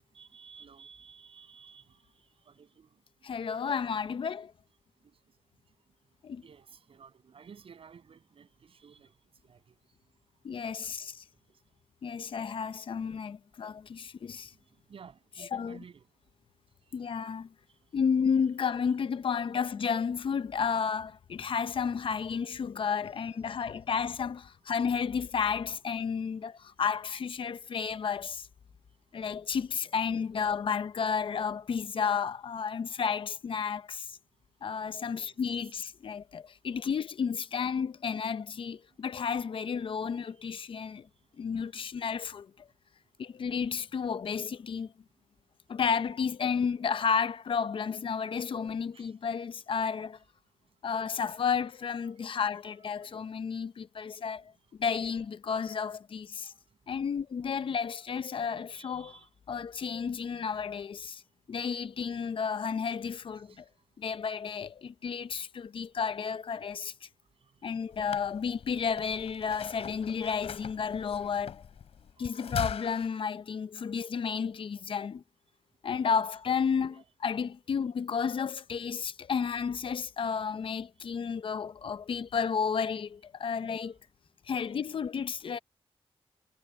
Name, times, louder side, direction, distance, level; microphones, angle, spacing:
voice 1, 0.1-2.0 2.5-2.9 6.4-9.1 9.4-9.7 10.8-11.1 12.3-12.4 14.9-16.0 16.9-17.0 23.5-23.6 26.1-26.2 30.2-30.3 35.2-35.4 40.3-40.4 44.0-44.2 48.9-49.1 52.2-52.4 53.0-53.1 58.7-59.3 63.4-63.6 72.2-72.6 76.9-77.1 83.7-83.9 84.6-84.7, right 6 dB, 65° right, 7.0 m, -54 dB
voice 2, 3.2-4.5 6.2-6.4 10.4-11.2 12.0-14.5 15.5-15.8 16.9-17.5 17.9-28.5 29.1-34.1 34.6-41.1 41.4-42.7 43.2-44.9 45.7-50.2 50.8-54.5 54.8-56.5 56.9-59.2 59.5-61.2 61.5-63.7 64.0-66.9 67.6-71.6 72.2-75.2 75.8-84.0 84.5-85.6, left 6 dB, 55° left, 0.6 m, -32 dB
sound 1, 67.9-73.1, left 7 dB, 85° left, 3.2 m, -41 dB
wide cardioid pair, 135°, 10 cm